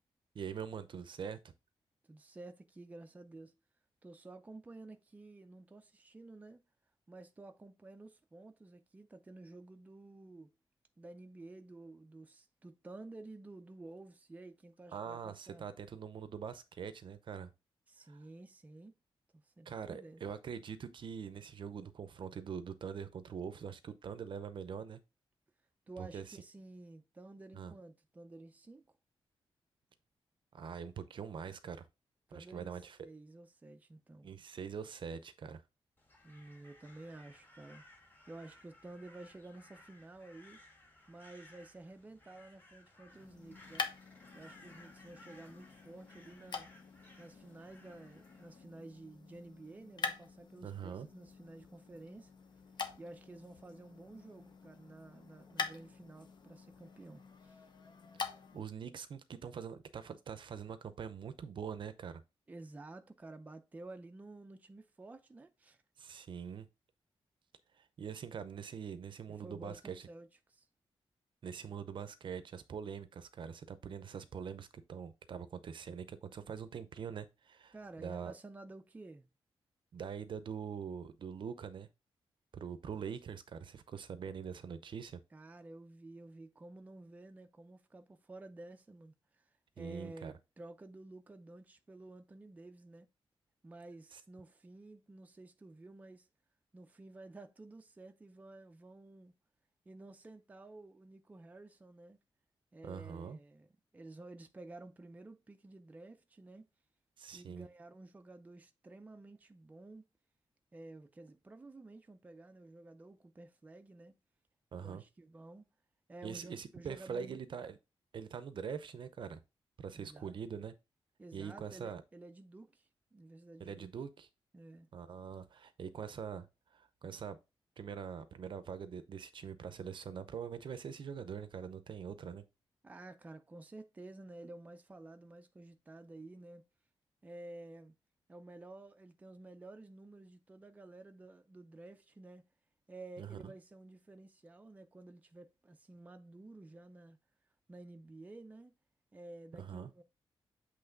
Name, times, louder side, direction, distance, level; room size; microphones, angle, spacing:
voice 1, 0.3-1.4 14.9-17.5 19.7-25.0 26.0-26.4 27.5-27.7 30.5-31.9 32.3-33.0 34.2-35.6 50.6-51.1 58.1-58.2 58.5-62.2 66.0-66.7 67.8-70.0 71.4-78.3 79.9-81.9 82.5-85.2 89.8-90.3 94.1-94.2 102.8-103.4 107.2-107.7 114.7-115.0 116.2-117.8 118.1-119.4 119.8-120.7 121.3-122.0 123.6-124.3 124.9-126.5 126.7-127.4 127.8-132.4 143.2-143.5 149.6-149.9, right 7 dB, 60° right, 0.6 m, -43 dB
voice 2, 2.1-3.6 4.0-6.6 7.1-10.5 11.0-15.7 17.9-19.0 19.3-20.2 25.9-29.0 32.3-32.8 33.0-34.3 36.2-37.8 38.3-40.6 41.1-43.9 44.3-46.7 47.2-52.3 53.0-57.7 62.5-65.8 69.4-70.7 77.7-79.3 85.3-89.5 89.8-93.1 93.6-96.3 96.7-99.3 99.9-102.2 102.7-103.7 103.9-106.7 107.3-110.0 110.7-114.2 114.8-115.7 116.1-117.4 119.9-120.4 121.2-123.9 124.5-124.9 132.8-136.7 137.2-137.9 138.3-142.4 142.9-147.2 147.7-148.7 149.1-150.0, right 2 dB, 15° right, 0.5 m, -52 dB
Crow, 36.0-48.6, left 1 dB, 20° left, 1.5 m, -61 dB
sound 1, 43.1-58.7, left 5 dB, 50° left, 0.8 m, -46 dB
8.0 x 3.1 x 3.8 m
wide cardioid pair, 170°, 10 cm